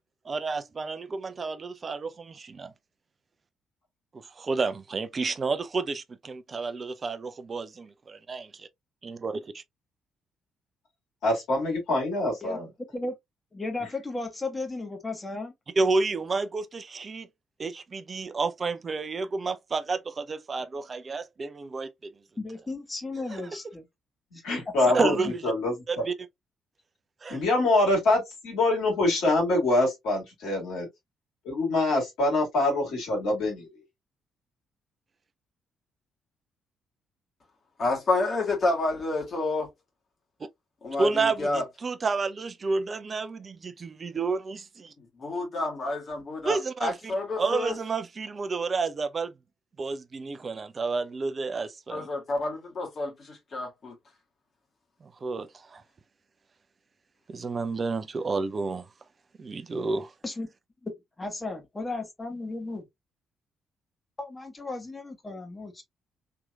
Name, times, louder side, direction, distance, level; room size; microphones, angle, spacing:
voice 1, 0.2-2.7 4.1-8.7 9.0-9.6 15.8-17.3 17.6-22.1 23.3-23.5 24.9-25.5 25.9-26.1 27.2-27.4 41.0-44.9 46.4-46.9 47.4-49.3 49.8-52.1 55.0-55.8 57.3-58.9 59.4-60.1, right 4 dB, 35° right, 0.5 m, -30 dB
voice 2, 11.2-12.7 24.3-25.7 27.3-30.9 31.4-33.7, left 2 dB, 60° left, 1.9 m, -25 dB
voice 3, 13.5-15.5 22.4-23.8 25.0-25.3 60.2-60.5 60.8-62.8 64.2-65.8, left 2 dB, 20° left, 1.2 m, -35 dB
voice 4, 37.8-39.7 40.8-41.6 45.2-47.7 51.9-53.9, left 2 dB, 45° left, 1.5 m, -29 dB
3.4 x 2.9 x 2.3 m
figure-of-eight pair, 40°, 0 cm